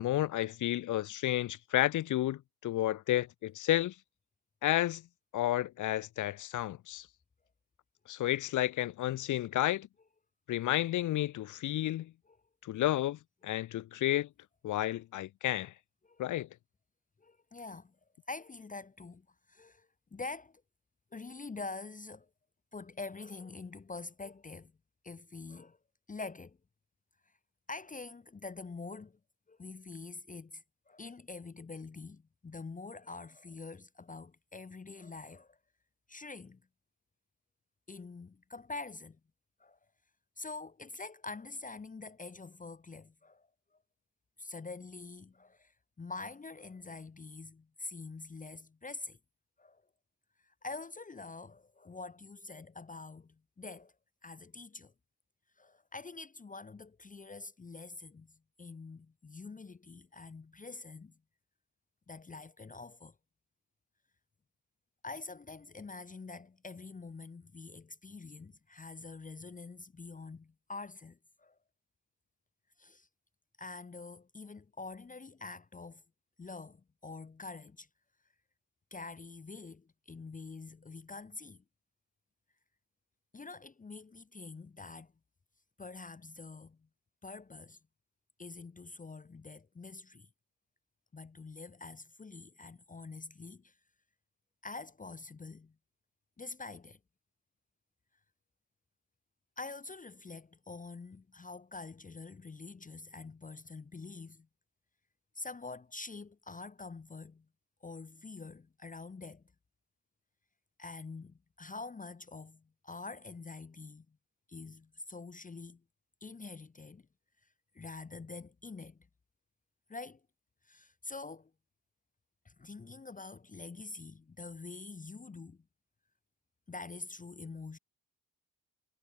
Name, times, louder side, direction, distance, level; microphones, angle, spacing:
voice 1, 0.0-3.9 4.6-5.0 5.3-7.1 8.1-9.9 10.5-12.1 12.6-14.3 14.6-15.7 16.2-16.5, left 14 dB, 55° left, 0.5 m, -31 dB
voice 2, 17.2-18.0 18.3-20.6 21.1-22.3 22.7-24.7 25.0-25.8 26.1-26.6 27.7-29.2 29.5-35.6 36.1-36.6 37.9-39.2 39.6-39.8 40.4-43.5 44.4-49.2 49.6-49.8 50.4-53.9 54.2-54.9 55.6-61.2 62.1-63.2 65.0-71.6 72.8-73.1 73.6-76.0 76.4-77.9 78.9-81.6 83.3-85.1 85.8-86.9 87.2-87.8 88.4-90.3 91.1-93.8 94.6-95.7 96.4-97.0 99.6-104.5 105.3-107.5 107.8-109.4 110.8-114.2 114.5-115.8 116.2-117.0 117.7-119.1 119.9-120.2 120.6-121.5 122.4-125.6 126.7-127.8, left 3 dB, 20° left, 0.8 m, -46 dB
cardioid pair, 85°, 36 cm